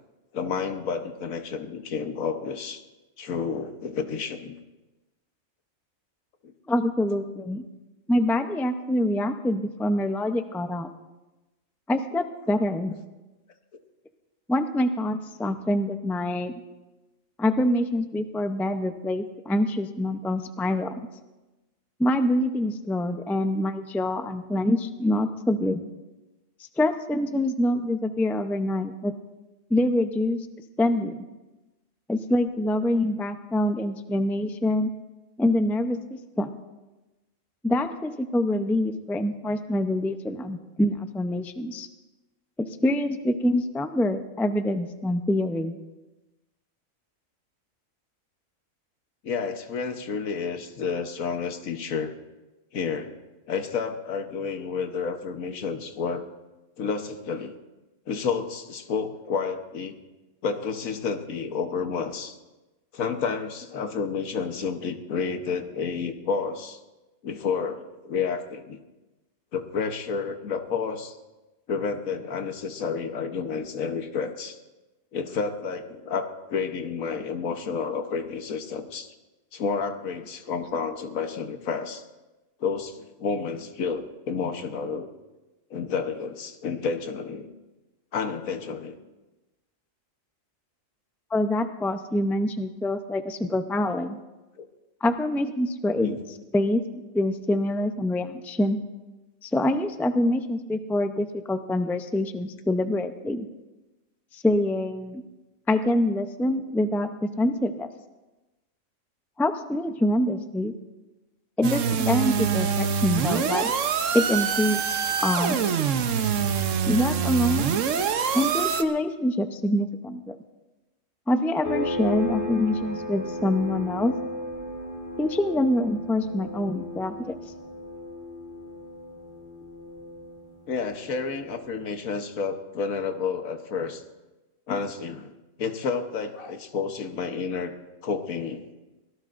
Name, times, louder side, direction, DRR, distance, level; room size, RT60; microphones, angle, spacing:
voice 1, 0.3-2.8 3.2-4.5 6.4-6.5 49.2-52.2 52.7-53.1 53.5-56.3 56.8-57.5 58.1-60.0 60.4-62.4 62.9-66.8 67.2-68.8 69.5-71.2 71.7-74.6 75.1-79.1 79.5-82.0 82.6-85.1 85.7-87.5 88.1-89.0 94.6-94.7 96.0-96.2 130.7-134.0 134.7-135.3 135.6-137.7 138.0-138.7, left 5 dB, 85° left, 7 dB, 1.5 m, -30 dB
voice 2, 6.7-7.6 8.1-10.9 11.9-13.0 14.5-16.5 17.4-20.9 22.0-25.8 26.6-29.1 29.7-30.5 30.8-31.2 32.1-34.9 35.4-36.0 36.4-36.5 37.6-41.9 42.6-45.8 91.3-94.2 95.0-96.1 96.5-98.8 99.4-103.5 104.3-105.2 105.7-107.9 109.4-110.7 111.6-113.7 114.1-115.8 116.8-117.8 118.3-120.4 121.3-124.1 125.2-127.3, left 1 dB, 5° left, 7 dB, 0.3 m, -25 dB
sound 1, 111.6-118.8, right 7 dB, 70° right, 1.1 m, -25 dB
sound 2, 121.6-132.0, left 2 dB, 55° left, 2.9 m, -35 dB
23.5 x 17.5 x 2.6 m, 1.1 s
omnidirectional pair, 1.4 m